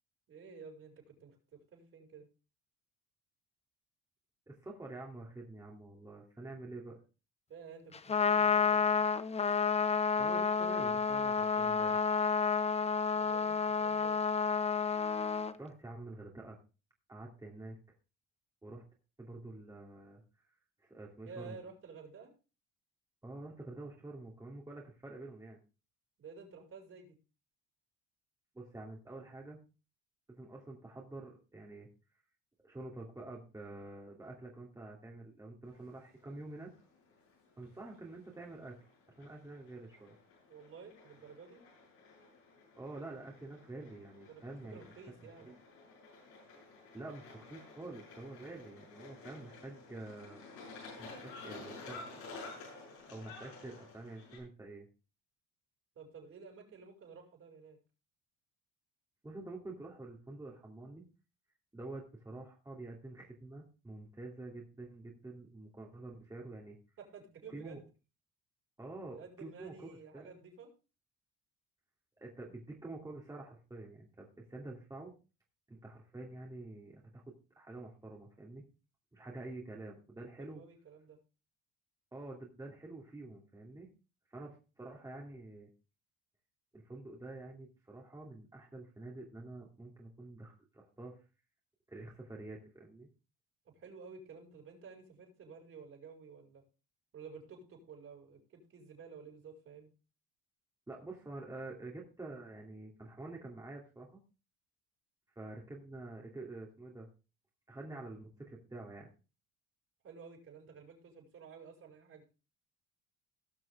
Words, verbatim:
ايه يا ابني، انت كنت مخت- مختفي فين كده؟ السفر يا عم واخدني يا عم والله، بس هنعمل ايه بقى؟ ايه انت كنت مسافر امبارح ولا ايه؟ اه لسه راجع لسه راجع حرفيا امبارح. طب ايه رحت فين كده؟ رحت يا عم الغردقة، قعدت هناك، ورحت برضو ال اسمه ايه شرم. ايه رحت الغردقة؟ اه رحت الغردقة والشرم، وكمان ممكن اقول لك الفرق بينهم يعني. ده ايه ده، انت رحتها ازاي دي؟ بص يا عم، انت اول حاجة لازم اصلا تحضر يعني شنطك بقى ب- باكلك. لو انت هتعمل لو انت مثلا رايح كام يوم هناك، انصحك ان انت تعمل اكل عشان الاكل هناك غالي شوية. والله للدرجة دي؟ اه لا لا، الاكل هناك غالي يعني، ده انا فاهم كنت يعني، محتاج رخيص يعني. مصاريف. لا مش رخيص خالص، هو غالي يعني، هو فاهم محتاج محتاج يعني صرف، او محتاج سرقه، فاهم يعني، شوف انت ايه. طب طب ايه الاماكن اللي ممكن اروحها طيب هناك؟ بص انت ممكن تروح الفندق الحماني دوت، بصراحه بيقدم خدمه ممتازه جدا جدا مقارنه بسعره يعني. تتكلم قيمه، بجد؟ اه بيقدم قيمه مقابل يعني حاجة السعر. نظيفة؟ انت بيديك قيمه مقابل السعر حرفيا يعني، انت السعر انت هتدفعه، انت حرفيا يعني هتاخد حاجه محترمه، فاهمني، مش حاجه اي كلام، وده حلو الحلو. قوي الكلام ده. اه ده, ده الحلو فيهم، فاهمني. فانا بصراحه يعني الفندق ده يعني بصراحة من أحلى الفنادق اللي أنا ممكن أكون دخل رحتها في تاريخ سفرياتي، فاهمني. طب حلو قوي الكلام ده. طب انت يعني سافرت بري ولا جوي ولا ولا بالتوك توك ولا ركبت كيس زبالة ولا ايه بالظبط، فاهم؟ لا بص أنا آه، ركبت آه، يعني كان حماني كان معايا بصراحة، فركبنا ركب آه، اسمه إيه ده، أخدني على الموتوسيكل بتاعه يعني. حلو قوي الكلام ده، خلي بالك توصل بسرعة قوي، اسرع من اي حاجة.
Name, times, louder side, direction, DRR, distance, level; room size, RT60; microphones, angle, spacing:
voice 1, 0.3-2.3 7.5-9.0 13.2-14.2 21.2-22.3 26.2-27.2 40.5-41.6 44.3-44.4 44.7-45.5 56.0-57.8 67.0-67.8 69.1-70.7 80.4-81.2 93.7-96.6 97.1-99.9 110.0-112.2, right 5 dB, 50° right, 1 dB, 5.4 m, -52 dB
voice 2, 4.5-7.0 10.2-12.1 15.6-16.6 17.1-17.8 18.6-18.8 19.2-20.2 20.8-21.6 23.2-25.6 28.5-29.6 30.3-31.9 32.6-36.7 37.6-38.8 39.2-40.2 42.7-44.8 45.5-45.6 46.9-50.4 51.0-52.2 53.1-54.9 59.2-61.0 61.7-66.8 67.5-67.8 68.8-70.3 72.2-75.1 75.7-78.6 79.1-80.6 82.1-83.9 84.3-85.7 86.7-91.2 91.9-93.1 100.9-104.2 105.4-107.1 107.7-109.1, right 2 dB, 10° right, -2 dB, 2.6 m, -47 dB
Trumpet, 7.9-15.5, left 5 dB, 20° left, 0.8 m, -30 dB
sound 1, 35.6-54.4, left 3 dB, 85° left, 6.7 m, -53 dB
18.5 x 6.2 x 3.6 m, 0.32 s
supercardioid pair, 100°, 29 cm